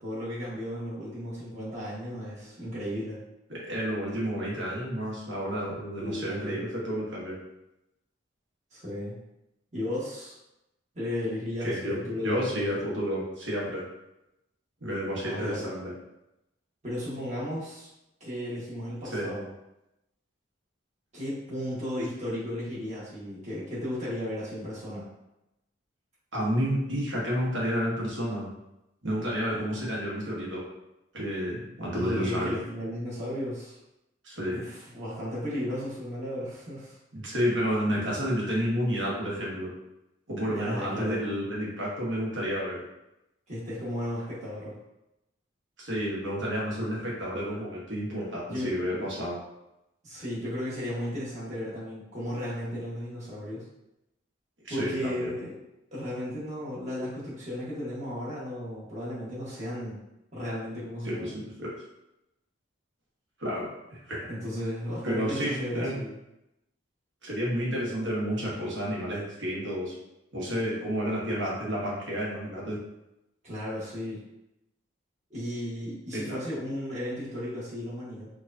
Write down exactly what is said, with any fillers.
Todo lo que cambió en los últimos cincuenta años es increíble. En los últimos veinte años, más ahora, demasiado increíble fue todo el cambio. Sí. ¿Y vos le elegirías Que yo, futuro yo de... sí, el futuro, siempre. Me parece A ver, interesante. pero supongamos que elegimos el Sí. pasado. ¿Qué punto histórico elegirías y qué, qué te gustaría ver así en persona? A mi hija, ¿qué me gustaría ver en persona? Me gustaría ver cómo se cayó el meteorito que mató los Y que dinosaurios. los primeros dinosaurios, Sí. uf, bastante peligroso suena la verdad. Sí, pero en el caso de que yo tenga inmunidad, por ejemplo, o por lo menos Ya, antes claro, del, del impacto, me gustaría ver. que estés como un espectador. Sí, me gustaría no ser un espectador de un momento importante, Yo, sí, ver pasado. sí, yo creo que sería muy interesante ver también cómo realmente eran los dinosaurios. Sí, también. Porque realmente no, la- las construcciones que tenemos ahora no, probablemente no sean realmente como Sí, pues, son. pues, claro. Entonces es bastante Pero interesante sí, ver eso. eh, sería muy interesante ver muchas cosas, animales extintos. No sé cómo era la Tierra antes, la Pangea, imagínate. Claro, sí. Y, y si Sí, fuese claro. un evento histórico así de la humanidad.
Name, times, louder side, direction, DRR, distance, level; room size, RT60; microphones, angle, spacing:
voice 1, 0.0-3.2 6.0-6.6 8.7-9.1 9.7-10.3 10.9-12.7 15.2-15.7 16.8-17.9 18.2-19.5 21.1-25.1 31.9-33.8 34.4-37.0 40.5-41.2 43.5-44.7 48.5-48.7 50.0-53.7 54.7-55.5 55.9-60.0 60.3-61.4 64.3-66.1 73.4-74.2 75.3-78.3, left 1 dB, 35° right, -8 dB, 1.4 m, -34 dB
voice 2, 3.6-7.4 11.6-12.0 12.2-13.8 14.8-15.9 19.1-19.3 26.3-28.5 29.0-30.6 31.1-32.5 34.2-34.6 37.1-39.7 40.3-42.8 45.8-49.4 54.6-55.3 61.0-61.7 63.4-64.3 65.0-66.0 67.2-69.9 70.3-72.8 76.1-76.4, equal, 70° right, -5 dB, 1.2 m, -30 dB
4.5 x 2.4 x 2.6 m, 0.89 s
head